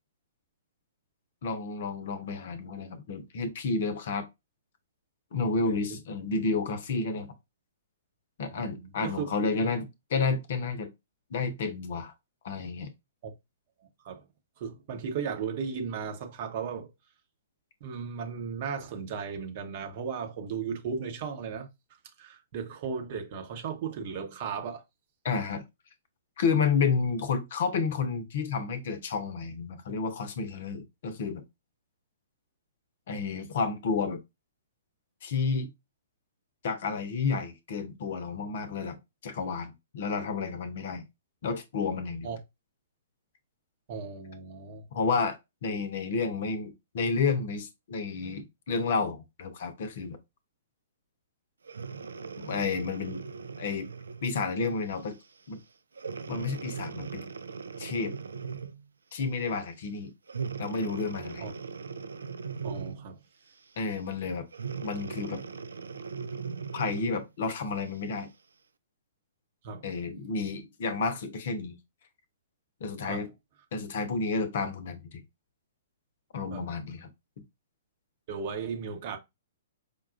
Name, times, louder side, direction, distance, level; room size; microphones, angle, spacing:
voice 1, 1.4-4.3 5.3-7.3 8.4-10.9 11.3-12.1 12.4-12.9 25.2-25.6 26.4-31.4 33.1-34.2 35.2-35.7 36.6-41.0 41.4-42.3 44.9-50.2 52.4-53.2 53.6-53.9 54.2-55.2 55.5-55.6 56.3-57.3 57.8-58.1 59.1-60.1 60.6-61.5 63.8-64.5 64.8-65.4 66.7-68.3 69.8-71.8 72.8-73.3 73.7-75.2 76.3-77.1 77.4-77.5, left 4 dB, 55° left, 0.7 m, -31 dB
voice 2, 8.5-9.3 14.0-14.2 14.6-16.9 17.8-21.7 22.2-24.8 42.2-42.4 43.9-44.8 61.4-61.5 62.6-63.2 69.6-69.8 73.1-73.2 76.5-76.7 78.3-79.2, right 6 dB, 45° right, 0.9 m, -35 dB
Breathing, 51.6-54.3 54.9-55.1 56.0-58.8 60.3-63.1 64.5-67.3 67.9-68.0, right 5 dB, 70° right, 0.3 m, -39 dB
5.2 x 2.3 x 2.5 m
figure-of-eight pair, 115°, 0 cm